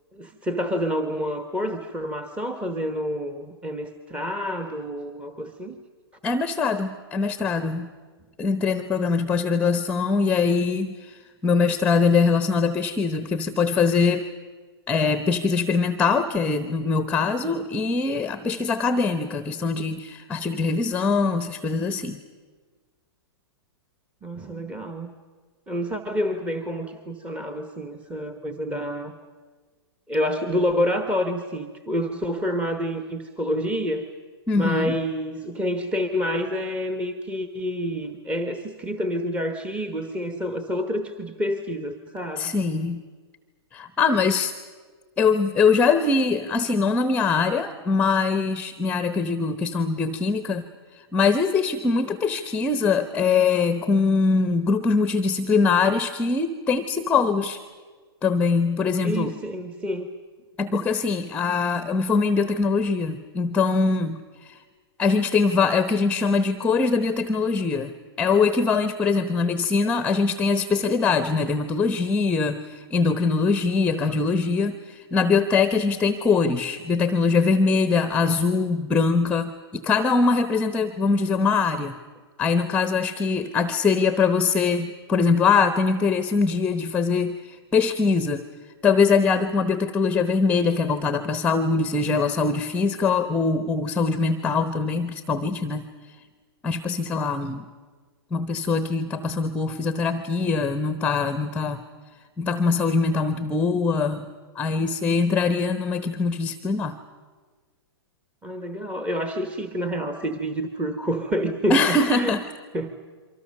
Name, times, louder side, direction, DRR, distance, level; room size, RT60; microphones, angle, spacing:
voice 1, 0.1-5.8 24.2-25.1 25.7-29.1 30.1-34.1 34.5-42.5 59.0-60.1 108.4-112.3 112.7-112.9, equal, 10° right, 6 dB, 1.1 m, -28 dB
voice 2, 6.2-7.9 8.4-14.3 14.9-22.2 34.5-35.0 42.4-43.0 43.7-44.5 45.2-50.7 50.9-57.6 58.2-59.3 60.6-64.6 65.0-82.0 82.4-88.4 88.8-95.9 96.6-97.7 98.3-101.8 102.4-104.2 104.5-107.0 111.7-112.4, left 4 dB, 10° left, 11 dB, 0.8 m, -22 dB
28.0 x 24.0 x 6.5 m, 1.5 s
hypercardioid pair, 140°, 13 cm